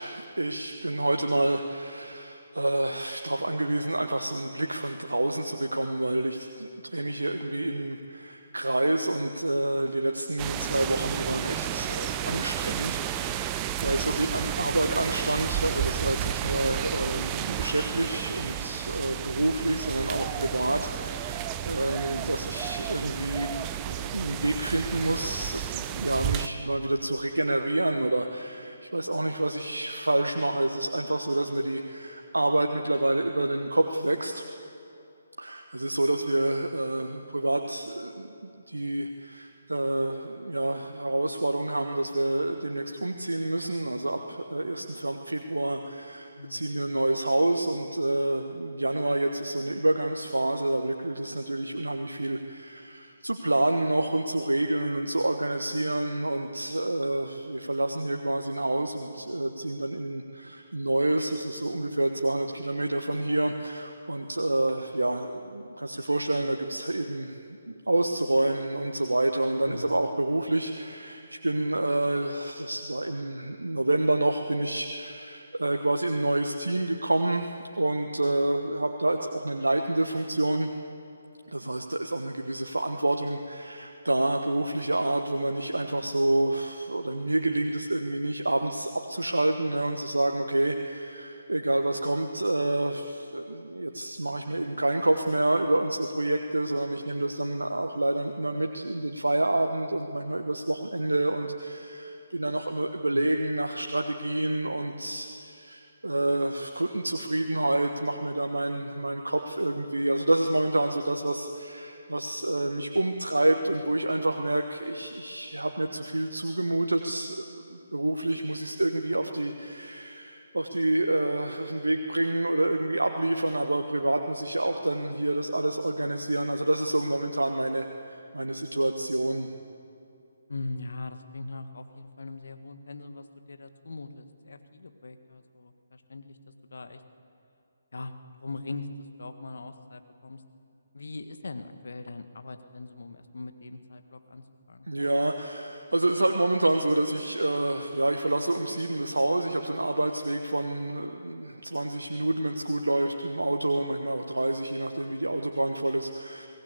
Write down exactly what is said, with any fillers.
Ich bin heute mal äh, darauf angewiesen, einfach so einen Blick von draußen zu bekommen, weil ich drehe mich hier irgendwie im Kreis und äh, die letzten äh, zu regenerieren, aber ich weiß auch nicht, was ich falsch mache. Es ist einfach so, dass mir die Arbeit mittlerweile über den Kopf wächst. Es ist so, dass wir äh, privat die äh, ja, Herausforderung haben, dass wir den jetzt umziehen müssen. Also ab ersten Februar ziehen wir ein neues Haus und äh, Januar jetzt ist so eine Übergangsphase, da gilt es natürlich unheimlich viel zu planen noch und zu regeln und zu organisieren und äh, wir verlassen hier quasi ein Haus und äh, ziehen dann in ein neues, das ist so ungefähr zweihundert Kilometer von hier und äh, ja, kannst du dir vorstellen, da gibt es eben auszuräumen und so weiter und dann ist aber auch beruflich, ich bin, äh, das war im November noch, bin ich äh, quasi in ein neues Team gekommen und äh, habe da jetzt auch eine leitende Funktion. Das heißt, da ist auch eine gewisse Verantwortung da, berufliche Art, wo man nicht einfach so, oder mir gelingt es irgendwie nicht, abends abzuschalten ja, und zu sagen, okay, egal was kommt, äh, jetzt mache ich mir eben keinen Kopf mehr über unsere Projekte, sondern ich nehme das dann auch leider immer mit in den Feierabend und manchmal übers Wochenende und bin dann auch immer überlegen nach Strategien und Äh, Kundenzufriedenheit, mache wieder meinen, meinen Kopf irgendwie. Also das ist momentan so das, was, was äh, mich umtreibt und wo ich einfach merke, ich, ich habe mir zu viel zugemutet. Beruflich muss ich es irgendwie auf die, auf die äh, Weg bringen oder irgendwie abliefern, aber privat muss ich ja auch dann wieder das alles organisieren. Also das ist so momentan meine, meine Situation. Ja, das klingt nach auf jeden Fall einem sehr hohen Pensum, was du dir da zumutest. Sehr viele Projekte, also verständlich, dass du da echt ja, drum ringst, dass du da auch mal eine Auszeit bekommst. Wie ist denn aktuell dein Arbeitspensum, um erstmal mit dem Zeitblock anzufangen? Ja, also es ist halt momentan so, dass ich, äh, ja, ich verlasse um sieben das Haus, ich habe einen Arbeitsweg von zwanzig Minuten, wenn es gut läuft, im Auto, manchmal auch dreißig, je nachdem wie die Autobahn voll ist.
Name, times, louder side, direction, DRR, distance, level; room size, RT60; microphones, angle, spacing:
voice 1, 0.0-23.5 23.9-34.4 35.4-67.4 67.7-80.7 81.5-129.5 144.9-156.5, right 1 dB, 80° right, 5 dB, 1.3 m, -28 dB
sound 1, 10.4-26.5, right 11 dB, 20° right, 0.7 m, -32 dB
voice 2, 69.6-70.0 87.5-87.8 103.1-103.4 130.5-136.4 136.7-137.0 137.9-138.1 138.4-138.9 139.2-140.4 140.9-144.9, left 3 dB, 65° left, 8 dB, 1.6 m, -40 dB
23.0 x 18.0 x 8.3 m, 2.7 s
figure-of-eight pair, 145°, 0 cm